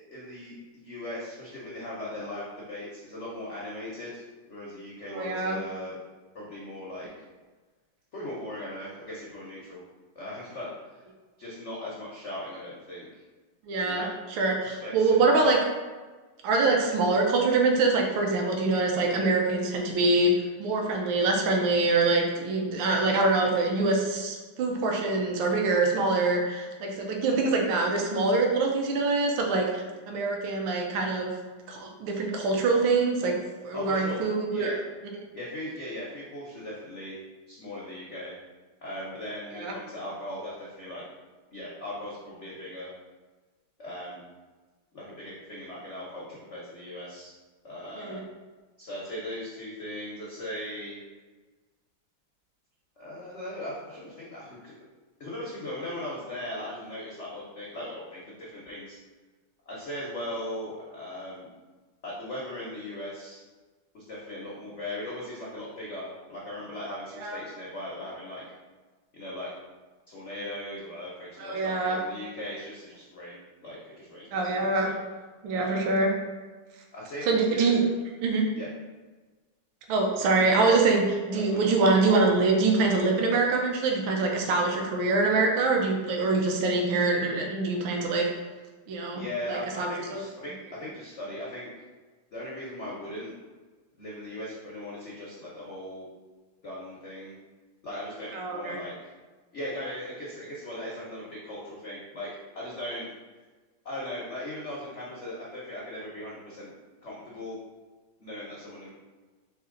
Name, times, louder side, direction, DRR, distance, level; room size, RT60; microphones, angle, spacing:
voice 1, 0.1-6.0 6.3-7.3 8.1-9.8 10.1-11.0 11.4-13.2 13.8-14.1 14.6-15.6 33.7-34.2 34.5-34.8 35.3-37.2 37.5-38.3 38.8-41.0 41.5-42.9 43.8-44.2 44.9-47.3 47.6-48.2 48.8-51.0 53.0-54.8 55.2-59.0 59.7-61.5 62.0-63.4 63.9-68.4 69.1-69.5 70.1-74.9 75.5-75.9 76.9-77.8 78.5-78.7 81.3-81.6 89.1-91.8 92.3-93.3 94.0-96.1 96.6-97.4 97.8-99.1 99.5-102.3 102.5-103.1 103.8-106.7 107.0-107.6 108.2-108.9, left 1 dB, 70° left, -5 dB, 0.6 m, -38 dB
voice 2, 5.1-5.6 13.6-15.6 16.4-20.3 20.6-31.3 31.7-33.3 33.6-34.8 39.6-39.7 48.0-48.2 67.2-67.4 71.4-72.0 74.3-74.9 75.4-76.1 77.3-77.8 78.2-78.5 79.9-88.3 88.9-89.2 89.5-90.2 98.3-98.8, right 3 dB, 70° right, 1 dB, 1.4 m, -24 dB
4.3 x 3.2 x 3.7 m, 1.3 s
omnidirectional pair, 2.4 m